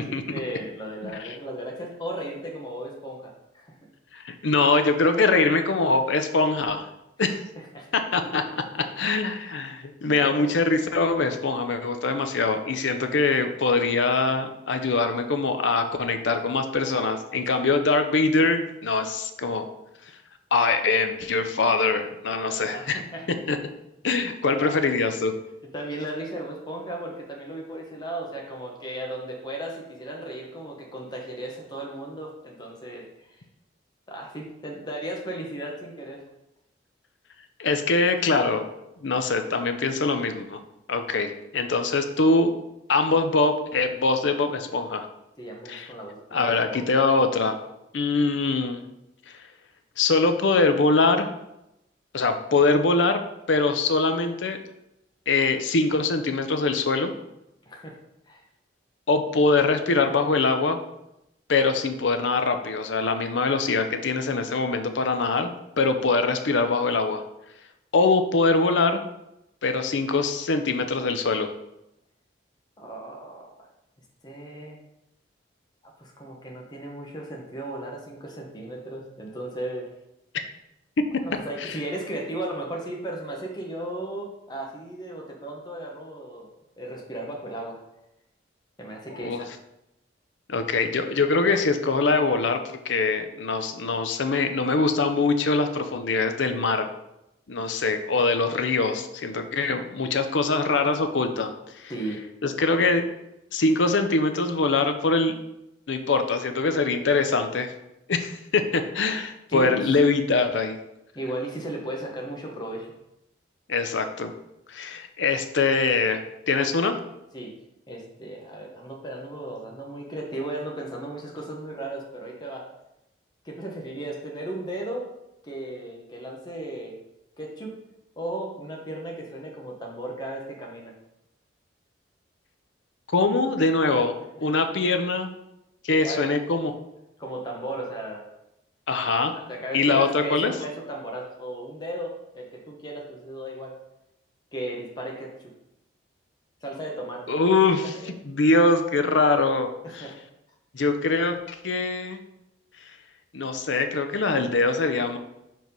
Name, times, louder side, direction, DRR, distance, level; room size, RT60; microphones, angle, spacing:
voice 1, 0.3-3.7 7.6-7.9 8.2-8.3 10.2-10.5 22.4-23.2 24.5-24.8 25.7-33.4 34.1-36.2 45.4-46.8 57.7-58.0 58.3-58.4 72.8-73.6 74.2-74.8 76.0-79.9 81.2-86.5 86.8-87.8 88.8-89.5 101.9-102.2 109.5-110.0 111.1-112.9 117.3-117.5 117.9-122.7 123.4-125.1 125.4-127.0 127.4-127.7 128.2-130.9 136.0-136.2 137.2-138.2 139.3-143.7 144.5-145.5 146.6-147.4 148.0-148.1 149.8-150.1, right 1 dB, 25° left, -1 dB, 1.1 m, -35 dB
voice 2, 4.1-6.9 7.2-7.4 8.1-19.7 20.5-23.0 23.5-23.6 24.0-25.4 37.6-38.7 39.0-40.6 40.9-42.5 42.9-45.1 45.7-45.9 46.3-47.6 47.9-48.8 50.0-51.3 52.1-53.2 53.5-54.6 55.3-57.1 59.1-60.8 61.5-67.2 67.9-69.0 69.6-71.5 81.1-81.2 81.6-81.7 89.1-89.4 90.5-96.9 97.5-101.9 102.4-103.1 103.5-105.3 105.9-107.7 108.1-110.8 113.7-114.3 114.7-116.9 133.1-135.3 135.8-136.7 138.9-139.3 139.7-140.5 147.3-149.7 149.9-150.1 150.7-152.2 153.3-155.2, left 3 dB, 85° left, 7 dB, 0.6 m, -23 dB
4.6 x 4.6 x 5.3 m, 0.86 s
head